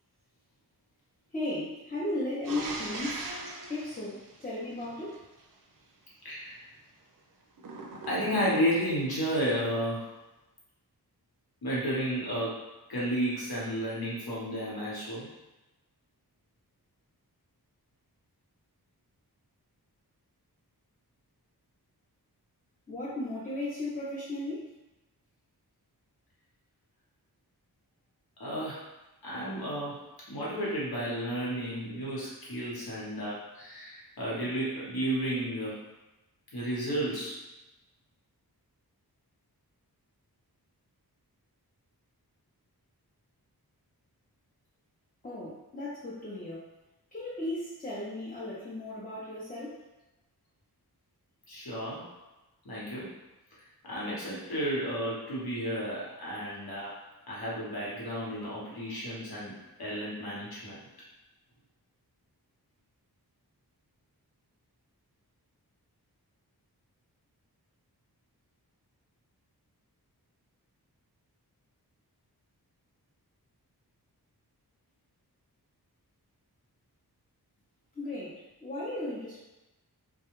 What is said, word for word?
Hey, have you led any teams? If so, tell me about it. I think I really enjoy uh, mentoring uh, colleagues and learning from them as well. What motivates you professionally? Uh, I'm uh, motivated by learning new skills and uh, uh, deli- delivering uh, results. Oh, that's good to hear. Can you please tell me a little more about yourself? Sure, thank you. I'm excited uh, to be here, and uh, I have a background in operations and talent management. Great. Why are you interested?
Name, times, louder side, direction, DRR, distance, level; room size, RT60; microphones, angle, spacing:
voice 1, 1.3-3.3 3.7-5.2 22.9-24.7 45.2-46.6 47.1-49.8 78.0-79.4, left 1 dB, 20° left, -9 dB, 0.6 m, -36 dB
sound 1, 2.4-5.2 7.6-9.0, right 2 dB, 60° right, 0.5 m, -40 dB
voice 2, 6.2-6.6 8.1-10.0 11.6-12.6 12.9-15.3 28.4-28.8 29.2-35.8 36.5-37.4 51.5-52.1 52.6-53.2 53.8-56.9 57.3-60.8, equal, 70° left, -7 dB, 1.0 m, -32 dB
2.3 x 2.1 x 3.0 m, 1.0 s
wide cardioid pair, 60°, 38 cm